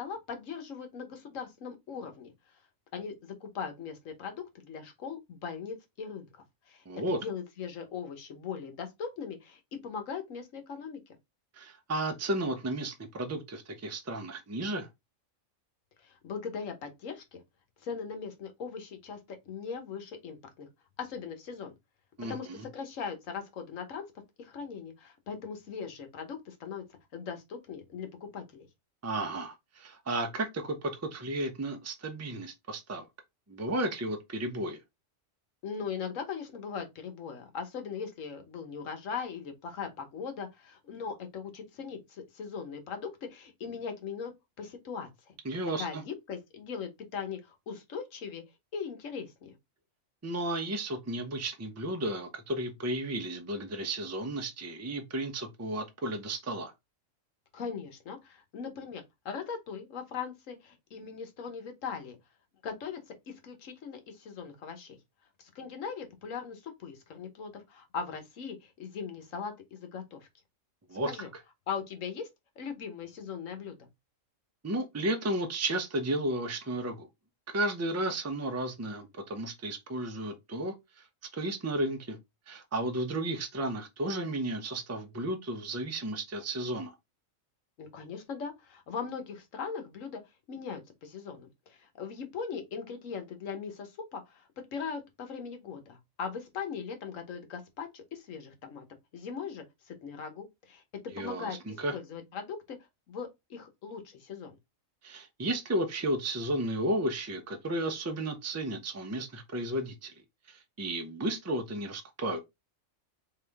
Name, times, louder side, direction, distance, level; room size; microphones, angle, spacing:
voice 1, 0.0-2.3 2.9-6.3 6.7-6.8 7.2-11.2 16.0-17.4 17.8-20.7 21.0-21.7 22.3-24.1 24.4-26.8 27.1-28.7 35.6-45.4 45.8-48.4 48.7-49.6 57.5-62.2 62.6-65.0 65.4-70.3 71.1-71.3 71.7-72.3 72.6-73.9 87.8-90.2 90.5-98.8 99.1-100.8 101.2-101.6 101.9-102.8 103.1-104.6, left 6 dB, 75° left, 1.3 m, -40 dB
voice 2, 6.9-7.2 11.6-14.9 22.2-22.6 29.0-33.1 33.5-34.8 45.4-46.0 50.2-56.7 70.9-71.3 74.6-77.1 77.5-81.0 81.3-82.2 82.5-86.9 101.1-102.0 105.0-110.1 110.5-112.4, right 1 dB, 20° right, 0.5 m, -33 dB
3.8 x 3.0 x 3.4 m
omnidirectional pair, 1.4 m